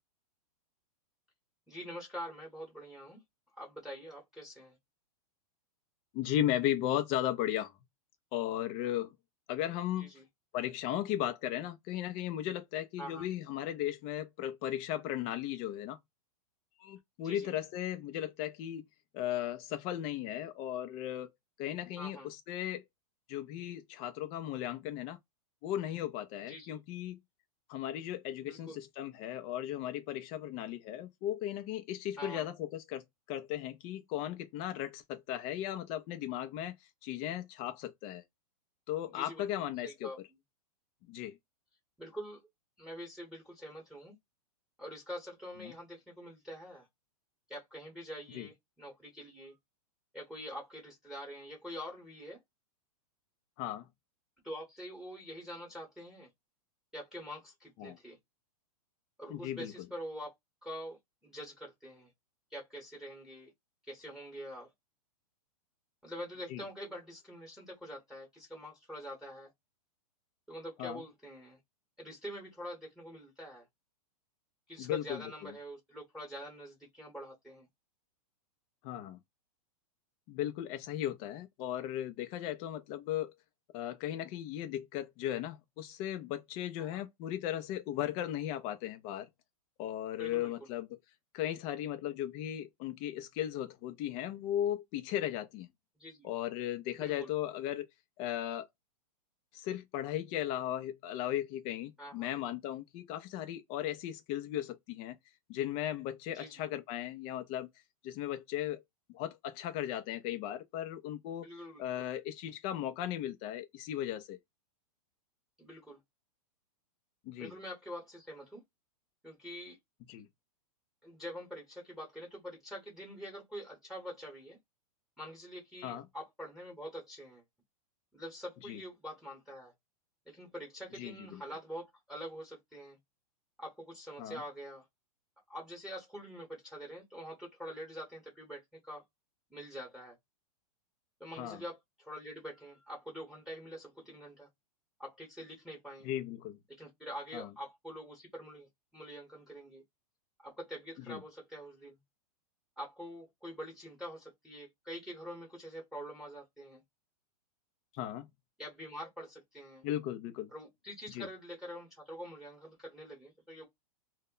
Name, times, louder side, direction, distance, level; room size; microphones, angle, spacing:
voice 1, 1.7-3.2 3.5-4.8 10.0-10.2 13.0-13.2 17.2-17.5 22.0-22.3 26.5-26.8 28.4-28.8 32.2-32.5 39.1-39.5 39.8-40.2 42.0-42.4 42.8-44.2 44.8-46.9 47.5-49.5 50.1-52.4 54.4-56.3 56.9-58.2 59.2-60.3 60.6-61.0 61.2-62.1 62.5-63.5 63.8-64.7 66.0-69.5 70.5-71.6 72.0-73.6 74.7-77.7 86.8-87.0 90.2-90.7 96.0-96.3 96.9-97.3 102.0-102.4 106.3-106.5 111.4-111.9 115.6-116.0 117.4-118.6 119.2-119.8 121.0-124.6 125.2-127.4 128.1-129.7 130.3-133.0 133.6-134.8 135.5-139.0 139.5-140.2 141.2-144.5 145.0-146.1 146.8-148.7 148.9-149.8 150.4-152.0 152.8-156.8 158.6-159.9 160.5-163.7, equal, ahead, 0.9 m, -45 dB
voice 2, 6.1-7.7 8.3-9.1 9.5-10.1 10.5-16.0 16.8-18.8 19.1-21.3 21.6-22.8 23.3-25.2 25.6-27.2 27.7-33.0 33.3-36.8 37.0-38.2 38.9-40.1 41.1-41.4 45.6-45.7 48.3-48.5 53.6-53.9 57.8-58.0 59.3-59.7 66.5-66.6 70.8-71.0 74.8-75.5 78.8-79.2 80.3-83.3 83.7-89.3 89.8-90.9 91.3-95.7 96.2-97.9 98.2-98.7 99.5-105.2 105.5-107.7 108.0-108.8 109.1-111.5 111.8-114.4 117.3-117.5 120.1-120.3 125.8-126.0 128.7-128.8 131.0-131.4 134.2-134.4 141.4-141.6 146.0-146.6 147.3-147.5 151.1-151.2 157.9-158.3 159.8-160.5 161.1-161.3, left 12 dB, 30° left, 0.4 m, -36 dB
2.1 x 2.1 x 3.6 m
hypercardioid pair, 145°, 20 cm